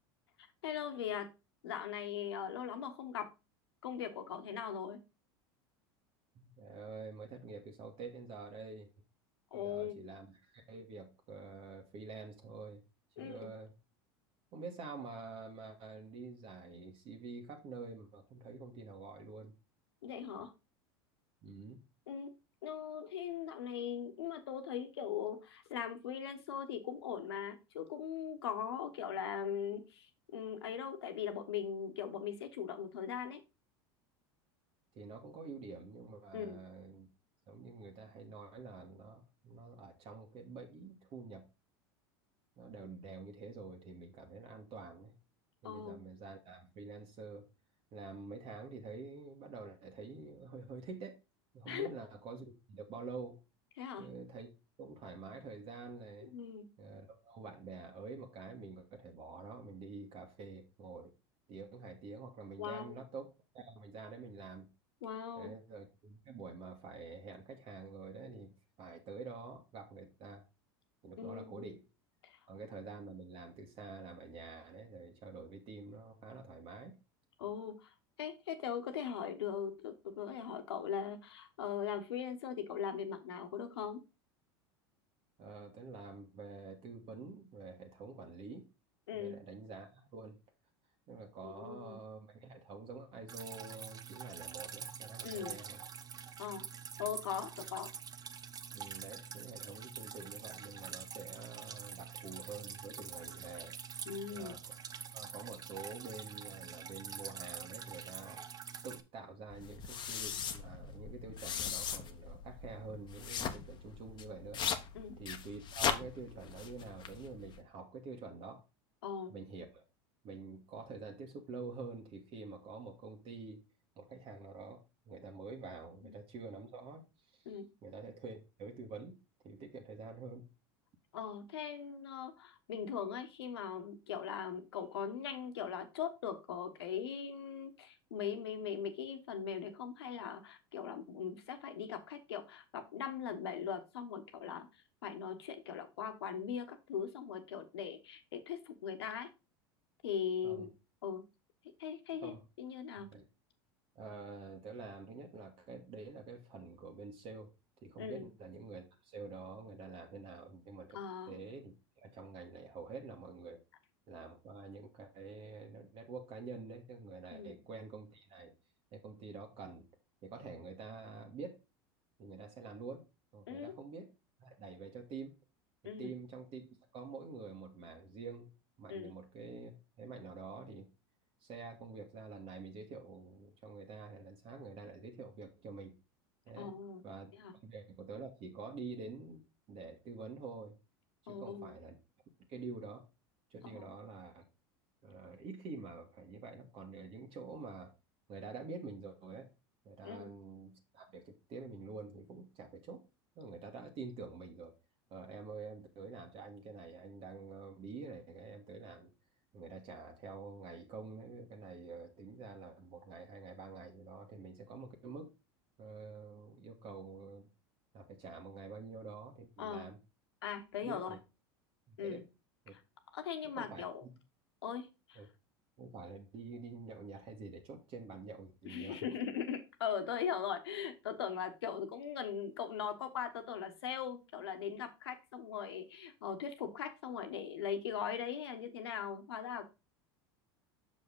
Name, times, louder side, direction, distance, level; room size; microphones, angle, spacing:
voice 1, 0.4-1.3 1.6-3.3 3.8-5.0 9.5-10.1 13.2-13.5 20.0-20.5 22.1-22.3 22.6-30.1 30.3-33.4 36.3-36.6 45.6-46.0 51.7-51.9 53.8-54.1 56.2-56.7 62.6-62.9 65.0-65.5 71.2-71.6 72.2-72.4 77.4-77.9 78.2-84.0 89.1-89.4 91.4-92.0 95.2-95.5 96.4-96.6 97.0-97.9 104.1-104.5 114.9-115.2 119.0-119.3 126.0-126.1 127.5-127.7 131.1-144.7 145.0-149.3 150.0-150.7 151.0-151.2 151.8-153.1 158.0-158.3 160.9-161.4 167.3-167.6 173.5-173.7 175.8-176.1 178.9-179.1 186.6-187.0 187.4-187.5 191.3-191.7 193.7-193.9 200.0-200.3 219.6-219.9 220.4-221.2 222.0-222.2 222.7-222.8 223.1-224.0 224.6-225.2 228.6-239.6, left 8 dB, 85° left, 1.3 m, -40 dB
voice 2, 6.4-8.9 9.5-12.8 13.2-13.7 14.5-19.5 21.4-21.8 34.9-37.1 37.5-41.5 42.6-45.1 45.6-47.5 47.9-51.2 51.5-53.4 54.0-54.5 54.8-56.3 56.8-61.1 61.5-63.3 63.5-64.7 65.3-70.5 71.0-71.8 72.5-77.0 85.4-88.7 89.1-90.4 91.1-95.8 98.7-103.8 104.3-104.7 105.1-108.4 108.8-114.6 115.2-118.6 119.3-119.8 120.2-123.6 124.0-127.0 127.3-127.5 127.8-129.2 129.4-130.5 150.4-150.7 152.2-152.4 153.0-153.3 154.0-157.5 157.8-161.0 161.3-163.6 164.1-168.5 168.9-169.9 170.2-171.6 172.2-173.0 173.3-174.1 174.4-175.4 175.8-178.5 178.8-180.9 181.4-186.0 186.5-186.7 187.0-187.3 187.6-190.8 191.2-192.0 192.5-193.0 193.5-194.4 195.0-197.9 198.3-199.5 199.9-203.0 203.4-204.7 205.1-209.1 209.5-215.3 215.8-217.5 217.9-220.0 220.8-221.2 221.9-222.2 222.7-222.8 223.4-224.1 225.2-225.3 225.8-229.1, right 4 dB, 45° right, 1.8 m, -48 dB
Drip, 93.3-109.0, right 7 dB, 30° right, 0.7 m, -46 dB
sound 1, 109.5-117.6, left 7 dB, 35° left, 1.0 m, -40 dB
6.4 x 5.4 x 3.7 m
hypercardioid pair, 95°, 13 cm